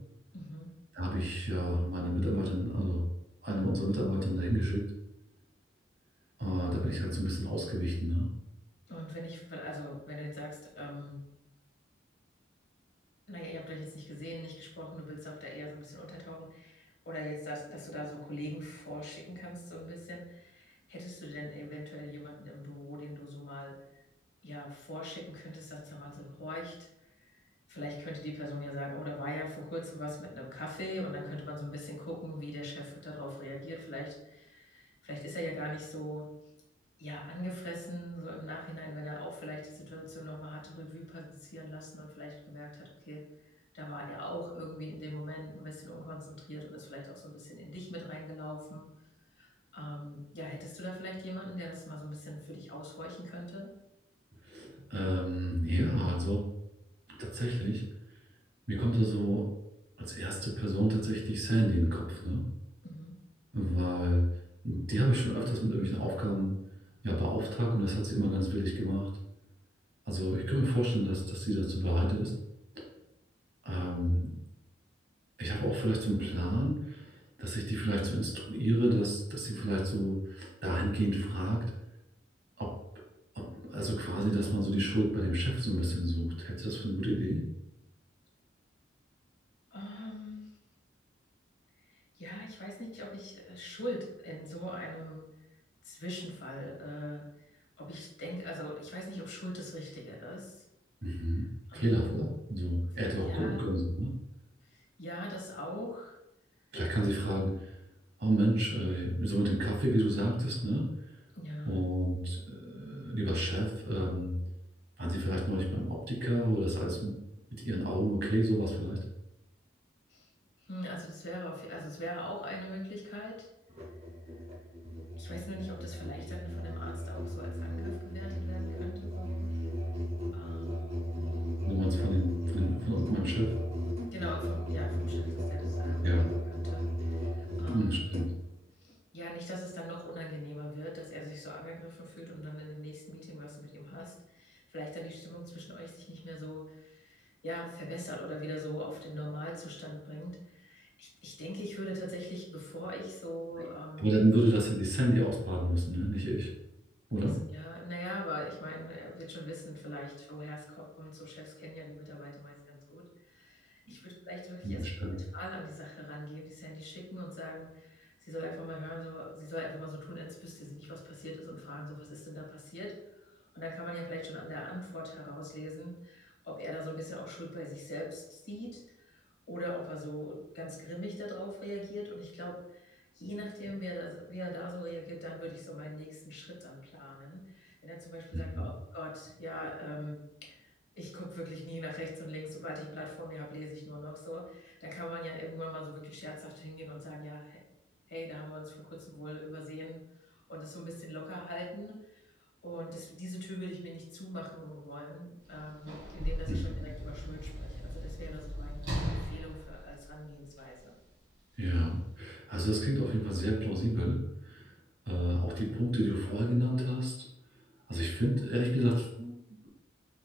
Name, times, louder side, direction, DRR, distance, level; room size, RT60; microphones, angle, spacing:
voice 1, 0.3-0.7 8.9-11.2 13.3-24.0 24.4-26.9 27.2-27.4 27.7-36.3 37.0-43.2 43.7-48.9 49.3-53.7 62.8-63.1 89.7-90.5 91.8-95.3 95.8-97.2 97.5-100.6 101.3-102.2 103.2-103.6 104.7-106.2 111.3-111.8 120.1-120.3 120.7-123.5 125.2-129.5 130.3-131.5 134.1-138.2 138.8-154.0 157.3-164.8 165.3-179.2 179.5-197.6 198.1-202.3 202.6-210.9, equal, 65° left, -1 dB, 1.4 m, -42 dB
voice 2, 0.9-3.1 3.4-4.8 6.4-8.3 54.4-56.4 57.1-57.8 58.7-59.5 60.0-62.4 63.5-64.2 64.6-66.5 67.0-69.1 70.1-72.3 72.7-72.8 73.6-74.4 75.4-81.6 82.6-82.7 83.3-87.5 101.0-104.1 106.7-107.8 108.2-110.9 111.7-114.3 115.0-117.1 117.5-119.0 131.6-133.5 136.0-136.3 137.7-138.2 154.0-156.5 157.1-157.4 164.6-165.1 188.3-188.7 206.5-206.6 211.6-214.7 215.1-217.3 217.9-219.7, right 1 dB, 55° right, 0 dB, 1.2 m, -30 dB
Musical instrument, 123.7-138.3, equal, 35° right, 0.8 m, -36 dB
Sliding door / Slam, 205.4-210.8 211.7-211.8, equal, 70° right, 1.6 m, -38 dB
5.1 x 4.2 x 2.3 m, 0.87 s
head